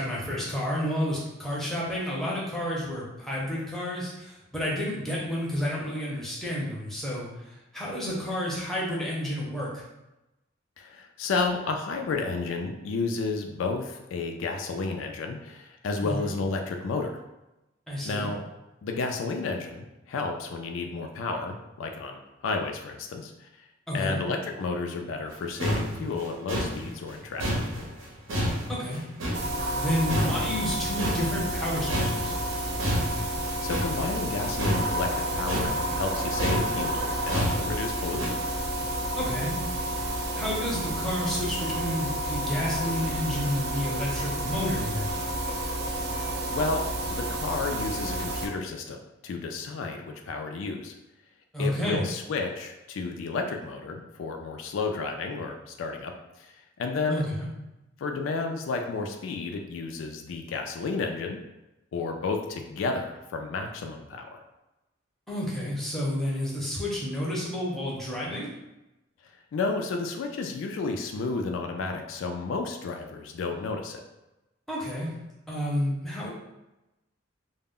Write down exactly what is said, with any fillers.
my first car, and while I was car shopping, a lot of cars were hybrid cars, but I didn't get one because I don't really understand them. So, how does a car's hybrid engine work? So, a hybrid engine uses both a gasoline engine as well as an Hmm. electric motor. I see. Now, the gasoline engine helps when you need more power, like on highways, for instance, and Okay. electric motors are better for saving fuel at low speeds or in traffic. Okay. Then why use two different power sources? So, combining gasoline and electric power helps you save fuel and also reduce pollution. Okay. How does the car switch between the gasoline engine and the electric motor then? Well, the car uses a computer system to decide which power to use. It will Okay. switch to the electric motor for more slow driving or starting up. And then Okay. for demands like more speed, it uses the gasoline engine or both together for maximum power. Okay, so then is the switch noticeable while driving? No, so the switch is usually smooth and automatic, so most drivers don't notice it. Okay. Um, how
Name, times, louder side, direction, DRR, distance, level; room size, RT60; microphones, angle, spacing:
voice 1, 0.0-7.3 7.7-9.8 16.0-16.3 17.9-18.3 23.9-24.2 28.7-29.0 29.7-32.3 39.2-39.6 40.4-45.1 51.5-52.0 57.1-57.5 65.3-68.5 74.7-75.1 75.5-76.3, left 1 dB, ahead, -6 dB, 0.6 m, -30 dB
voice 2, 10.8-17.1 18.0-18.4 18.8-23.6 23.9-27.5 33.6-38.4 46.5-46.8 47.1-51.0 51.6-56.1 56.4-57.2 58.0-61.4 61.9-64.4 69.5-74.0, left 4 dB, 80° left, 4 dB, 0.3 m, -32 dB
sound 1, 25.3-25.4 25.6-29.8 30.1-31.6 31.9-38.3, equal, 85° right, 0.7 m, -30 dB
sound 2, 29.3-48.5, right 1 dB, 55° right, 0.4 m, -30 dB
2.1 x 2.0 x 3.5 m, 0.98 s
head